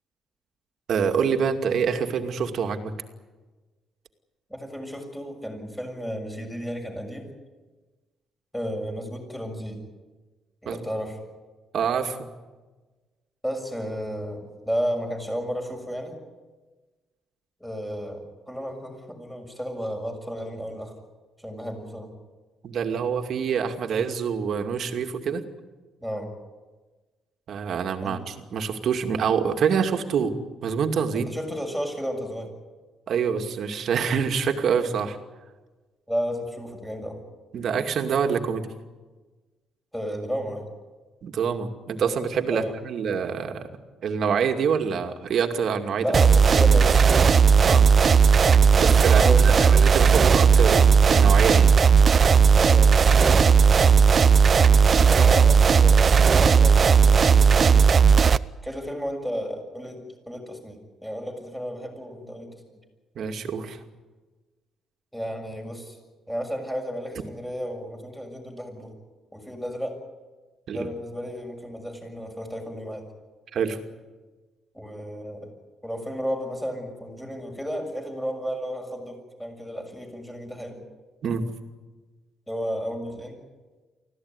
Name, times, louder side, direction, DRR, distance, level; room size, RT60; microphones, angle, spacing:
voice 1, 0.9-2.9 10.7-10.8 11.7-12.3 22.6-25.4 27.5-30.3 30.6-31.3 33.1-35.2 37.5-38.7 41.2-43.7 44.0-46.0 47.6-47.8 48.7-51.7 63.2-63.8 70.7-70.9 73.5-73.8 81.2-81.4, right 6 dB, 65° right, 5 dB, 2.4 m, -26 dB
voice 2, 4.5-7.3 8.5-9.8 10.6-11.2 13.4-16.2 17.6-20.9 21.4-22.1 26.0-26.3 28.0-28.2 31.1-32.5 36.1-37.2 39.9-40.7 42.5-42.8 46.0-47.0 48.7-49.8 52.6-53.5 55.1-57.8 58.6-62.5 65.1-66.0 66.3-68.9 69.3-70.0 70.7-73.1 74.7-75.5 75.8-80.8 82.5-83.4, equal, 5° left, 3 dB, 6.9 m, -33 dB
sound 1, 46.1-58.4, right 6 dB, 40° right, 0.7 m, -16 dB
25.0 x 16.5 x 9.7 m, 1.3 s
cardioid pair, 90°, 0 cm